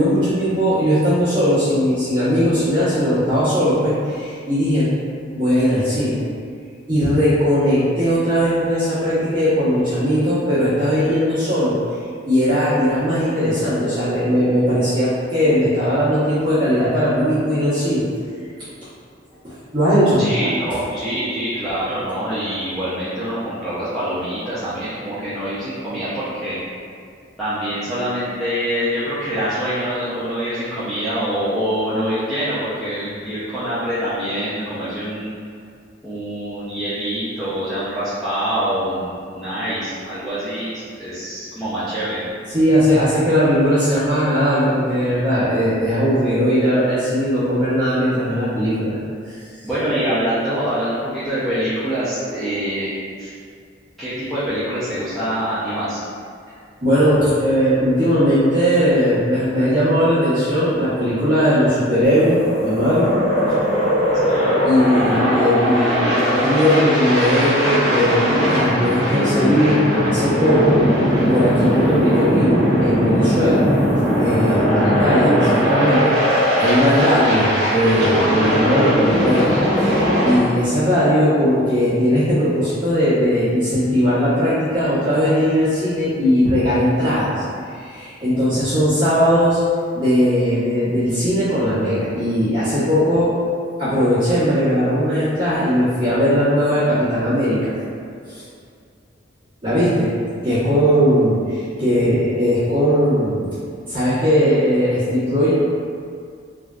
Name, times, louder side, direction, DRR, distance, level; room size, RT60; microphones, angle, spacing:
voice 1, 0.0-4.9 5.3-6.2 6.9-11.8 12.3-18.0 19.7-20.2 42.5-49.0 49.2-49.3 56.8-63.1 64.6-69.8 70.1-70.8 71.3-73.6 74.1-76.1 76.6-79.5 79.9-87.4 87.7-89.6 89.9-93.3 93.8-97.7 98.3-98.4 99.6-100.1 100.4-103.5 103.9-105.5, equal, 25° right, -16 dB, 1.0 m, -18 dB
voice 2, 20.2-26.6 27.4-35.3 36.0-42.3 49.6-52.9 53.2-53.3 54.0-56.0 64.2-64.7, equal, ahead, -15 dB, 0.5 m, -25 dB
sound 1, 62.0-80.4, equal, 65° right, 1.1 m, -19 dB
3.4 x 2.5 x 2.3 m, 2.2 s
head